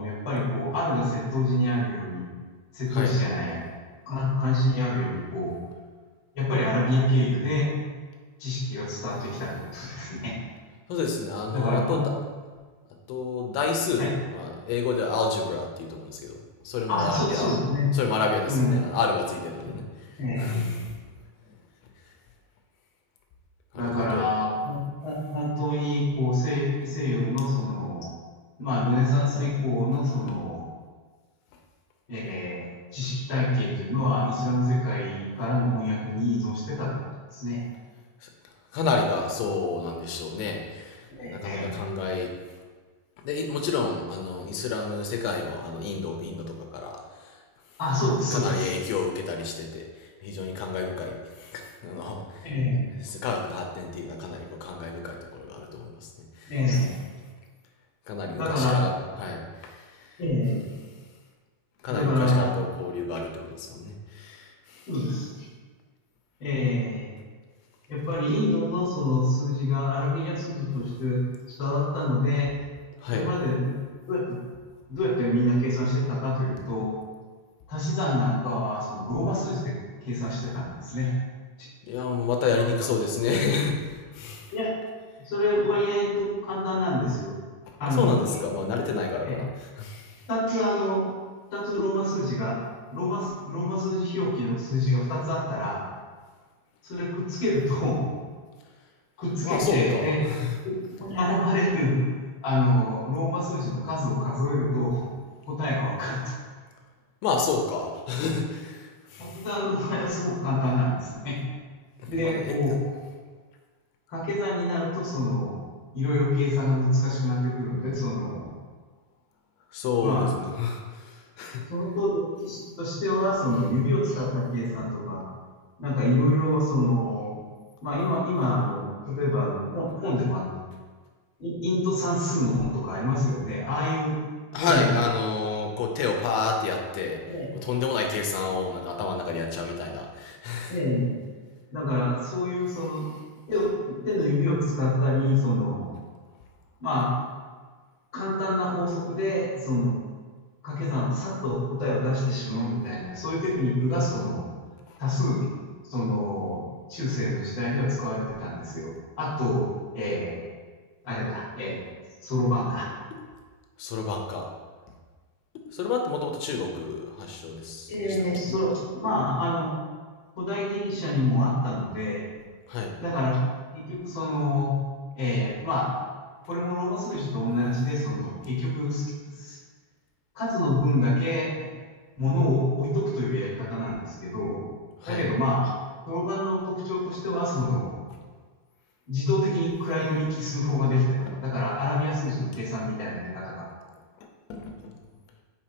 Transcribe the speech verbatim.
やっぱりこう、あるが窃盗時にあるように、窃盗時じゃないや、か監視にあるように、こう、やっぱりアラビア経由で知識が伝わってきたってことですね。そうですね。あの、だからあと、だあと代数、はい、まあ、英語ではアルジブラっていうと思うんですけど、それもアラビア、そ, そうですね、それもアラビアですね。うん、R がついてるのでね。うん、だから、本当にこう 西, 西洋のその、まあ、ルネサンス以降のその、えー、知識体系というのは、イスラム世界からの翻訳に依存してたってことですね。かなりがそうなんでしょうね。なかなか考えで、もちろんあのイスラム世界もあのインド、インドとかからあそうですかなり影響を受けたりしてて、非常に感慨深いあの、えー、科学の発展っていうのはかなり感慨深いところがあると思いますね。えー、かなり昔から、はい、えー、かなり昔から交流があるということですよね。そうです。えーやっぱりインドのその数字がアラビア数字として伝わったので、はい、これまでどうやって、どうやってみんな計算してたかというと、足し算なんかはそのローマ数字で計算してたんですね。いや、またやりにくそうですね。いや、それ割合簡単なんですよ。あそうなんですか、まあ、慣れてないからかな。ふたつあの、ふたつローマ数字が、ローマ、ローマ数字表記の数字がふたつあったら、それくっつけると、くっつけて、ここに現れるあのローマ数字の数を数えると答えが分かると。まあそうか。コンピューターの場合はすごく簡単なんですね。で、こう、掛け算になると、その、いろいろ計算が難しくなってくるので、その、そうですね。まあ、そのととしては、その指を使った計算とか、なんかいろいろその、まあ今、今、例えば本でもある、イント算数の本とかありますよね。ああいう。はい、あのー、こう手をパーってやって、とんでもない計算をなんか頭の中でやっちゃうみたいな。ええ。だからそういうその手を、手の指を使ったり、その、まあ、簡単な法則で、その、掛け算をさっと答えを出してしまうみたいな、そういうテクニックがその、多数、その中世の時代には使われてたんですよ。あと、えー、あれだ、えー、ソロバンか。ソロバンか。ソロバンってもともと中国発祥です。えー、そうまあ、あの、古代ギリシャにもあったので、はい、だから、結局その、えー、まあ、これもローマ数字と同じで、その、結局、数の分だけ物を置いとくというやり方なんですけど、だけどまあ、ローマの特徴としては、その、自動的に位の引数法ができてた。だから、アラビア数字の計算みたいなやり方が。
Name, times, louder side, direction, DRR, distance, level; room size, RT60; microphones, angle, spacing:
voice 1, 0.0-2.3 2.7-3.6 4.0-5.6 6.3-7.7 8.4-10.3 11.5-12.0 14.0-14.1 16.9-17.9 18.5-18.8 20.2-20.7 23.7-28.1 28.6-30.6 32.1-37.0 37.3-37.6 41.1-41.7 47.8-48.7 52.4-52.9 56.5-56.9 58.3-58.8 60.2-60.6 61.9-62.5 64.9-65.3 66.4-67.1 67.9-72.5 73.1-73.7 74.1-74.4 74.9-76.9 77.7-79.7 80.0-81.1 81.6-81.7 82.5-82.6 84.5-84.7 85.2-87.4 87.8-88.1 89.2-89.4 90.3-91.0 91.5-92.6 92.9-95.8 96.9-98.0 99.2-100.2 100.6-102.0 102.4-105.1 105.5-106.3 109.2-111.4 112.0-112.8 114.1-115.6 115.9-118.4 120.0-120.3 121.7-125.2 125.8-127.3 127.8-130.6 131.4-134.2 134.7-135.0 137.3-137.5 140.7-141.1 141.7-143.1 143.5-145.9 146.8-147.1 148.1-150.0 150.6-154.4 155.0-155.5 155.9-156.6 156.9-158.9 159.2-159.6 159.9-160.4 161.0-161.8 162.2-162.9 167.9-169.7 170.3-172.2 173.0-173.4 173.7-174.7 175.1-175.9 176.5-179.0 179.3-179.6 180.3-181.5 182.2-184.6 185.0-185.7 186.0-188.0 189.1-193.7, left 1 dB, 45° left, -6 dB, 1.6 m, -26 dB
voice 2, 10.9-12.1 13.1-16.4 16.6-17.5 17.9-19.9 20.4-20.9 21.5-21.6 23.7-24.3 29.5-29.6 38.2-38.3 38.7-42.4 43.2-47.4 47.9-48.0 48.3-52.5 53.0-56.1 56.4-56.5 58.1-60.2 61.8-64.9 73.0-73.3 81.8-84.5 87.7-90.2 99.4-100.6 107.2-109.5 112.0-112.8 119.7-121.7 134.5-140.8 154.9-155.0 163.8-164.5 165.7-168.2 172.7-173.0 185.0-185.3 194.5-195.0, left 4 dB, 85° left, 2 dB, 3.3 m, -30 dB
8.6 x 5.6 x 2.9 m, 1.4 s
omnidirectional pair, 6.0 m